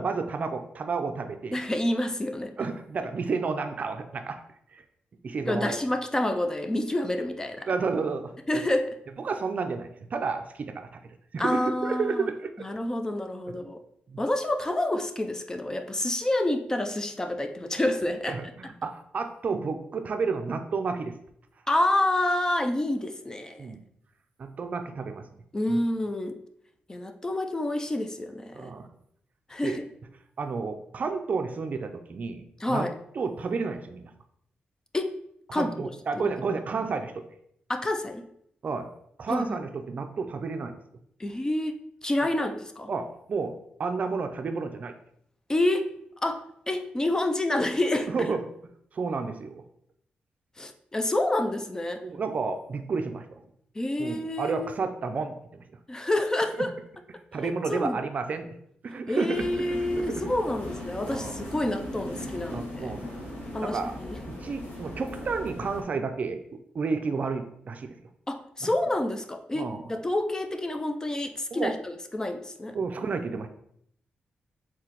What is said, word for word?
まず卵、卵を食べて、言いますよね。なんか店のなんかを、なんか、店の。だし巻き卵で見極めるみたいな。そうそうそうそう僕はそんなんじゃないですよ。ただ好きだから食べるんですよ。ああ、なるほど、なるほど。私も卵好きですけど、やっぱ寿司屋に行ったら寿司食べたいって思っちゃいますね。あ、あと僕食べるの納豆巻きです。ああ、いいですね。うん、納豆巻き食べますね。うん。いや、納豆巻きも美味しいですよね。あの、関東に住んでた時に、はい、納豆食べれないんですよ、みんな。え、関東あ、ごめんなさい、ごめんなさい、関西の人って。あ、関西はい。関西の人って納豆食べれないんですよ。えー、嫌いなんですか？あ、もう、あんなものは食べ物じゃない。えー、あ、え、日本人なのに。そうなんですよ。いや、そうなんですね。なんか、びっくりしました。えー、うん、あれは腐ったもんって言ってました。食べ物ではありません。えー、そうなんですね。私すごい納豆が好きなので。なんか極端に関西だけ売れ行きが悪いらしいですよ。あ、そうなんですか。え、じゃあ統計的に本当に好きな人が少ないんですね。うん、少ないって言ってました。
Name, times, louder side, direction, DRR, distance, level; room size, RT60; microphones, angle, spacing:
voice 1, 0.0-1.6 2.6-4.4 4.7-4.8 5.2-5.8 7.7-8.6 9.2-12.7 13.5-13.6 14.1-14.2 18.3-21.1 23.6-23.8 24.4-25.4 25.7-25.8 28.5-28.9 29.6-29.8 30.4-32.9 33.1-34.1 35.5-37.2 38.6-38.9 39.2-40.7 42.9-43.5 43.8-44.9 48.1-48.5 48.9-49.6 52.0-53.4 54.0-55.6 56.6-56.7 57.3-58.5 58.8-60.3 61.1-61.4 62.5-63.0 63.6-64.0 64.3-68.0 68.6-68.7 69.6-69.9 71.5-71.7 72.7-73.5, right 4 dB, 50° right, 7 dB, 0.4 m, -31 dB
voice 2, 1.5-2.5 5.5-7.7 8.5-9.0 11.4-12.3 12.6-13.8 14.2-18.4 21.7-23.7 25.5-26.4 26.9-28.7 29.5-29.8 32.6-32.9 34.9-35.1 35.5-36.3 37.7-38.2 39.3-39.6 41.2-42.9 45.5-45.9 46.2-46.4 46.7-48.3 50.6-52.0 53.8-54.7 55.9-56.7 57.4-58.0 59.1-62.9 63.5-64.2 68.3-72.8, left 1 dB, 20° left, 6 dB, 0.4 m, -28 dB
sound 1, 59.3-65.8, left 1 dB, 80° left, 1.4 m, -38 dB
4.8 x 3.7 x 2.9 m, 0.72 s
cardioid pair, 105°, 3 cm